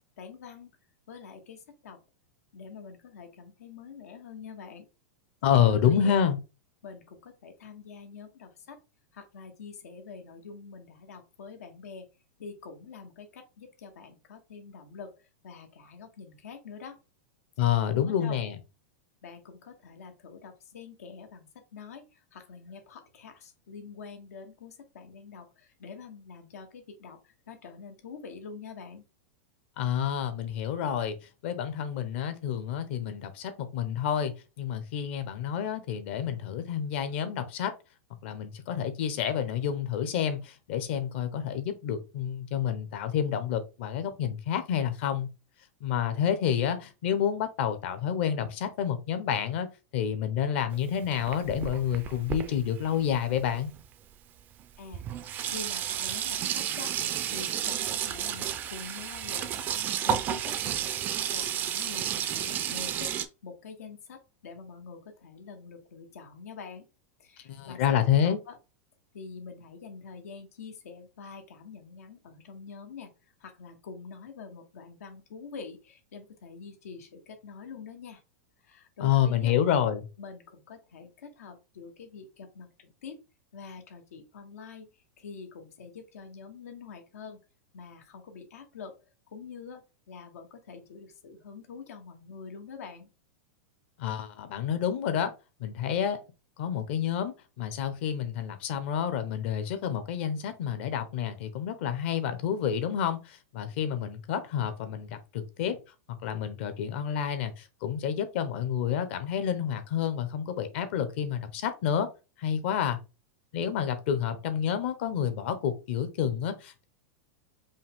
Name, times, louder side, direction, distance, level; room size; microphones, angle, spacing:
voice 1, 0.2-0.8 1.1-2.0 2.5-4.9 5.7-6.1 6.8-8.8 9.1-12.1 12.4-17.0 17.9-18.4 19.2-29.0 54.8-55.1 55.4-57.0 57.3-60.8 61.1-66.8 67.2-68.6 69.1-78.2 78.6-79.6 80.2-83.2 83.5-87.4 87.7-93.1, left 5 dB, 90° left, 1.3 m, -46 dB
voice 2, 5.4-6.4 17.6-18.6 29.8-31.2 31.4-37.7 38.2-45.3 45.8-49.7 49.9-53.7 67.4-68.4 79.0-80.1 94.0-95.3 95.6-96.2 96.6-105.8 106.2-112.1 112.4-113.0 113.5-116.9, left 9 dB, 50° left, 0.9 m, -29 dB
Sink (filling or washing), 50.7-53.9 54.6-54.7 54.9-63.3, right 10 dB, 25° right, 0.4 m, -32 dB
5.3 x 2.3 x 3.6 m
supercardioid pair, 160°, 8 cm